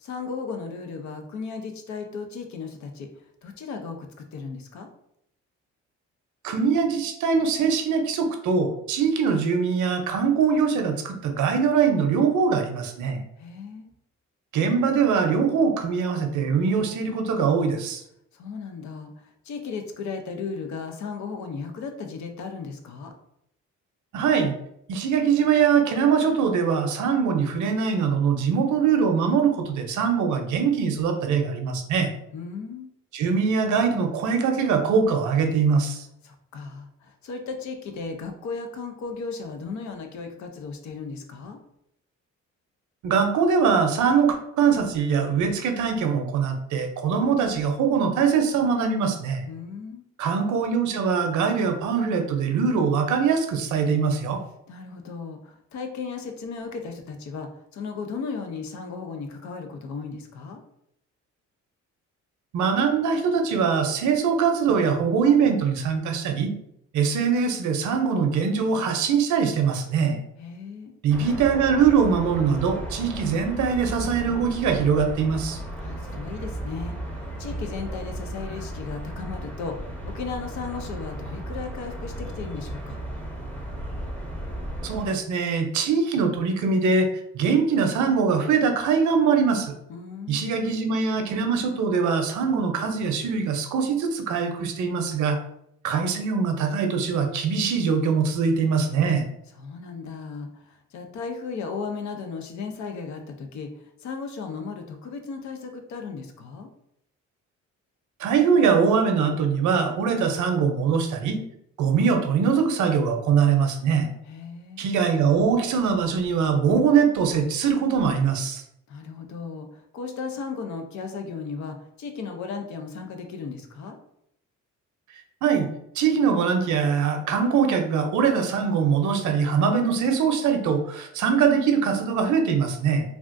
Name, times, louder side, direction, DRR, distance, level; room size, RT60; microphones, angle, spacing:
voice 1, 0.0-4.9 13.4-13.9 18.3-23.2 32.3-32.9 36.2-41.6 49.4-50.0 54.7-60.6 70.4-70.9 75.8-83.0 89.9-90.5 99.6-106.7 114.3-114.8 118.9-124.0, left 5 dB, 70° left, 6 dB, 0.6 m, -36 dB
voice 2, 6.4-13.2 14.5-18.0 24.1-24.5 24.9-32.1 33.1-36.1 43.0-49.4 50.2-54.4 62.5-66.5 66.9-70.2 71.0-75.6 84.8-87.1 87.3-89.7 90.3-95.4 95.8-99.2 108.2-111.4 111.8-114.1 114.8-118.6 125.1-125.7 125.9-133.0, right 6 dB, 75° right, 4 dB, 0.6 m, -22 dB
sound 1, 71.1-85.1, right 1 dB, 5° left, 0.8 m, -35 dB
3.4 x 2.4 x 2.5 m, 0.76 s
cardioid pair, 90°, 30 cm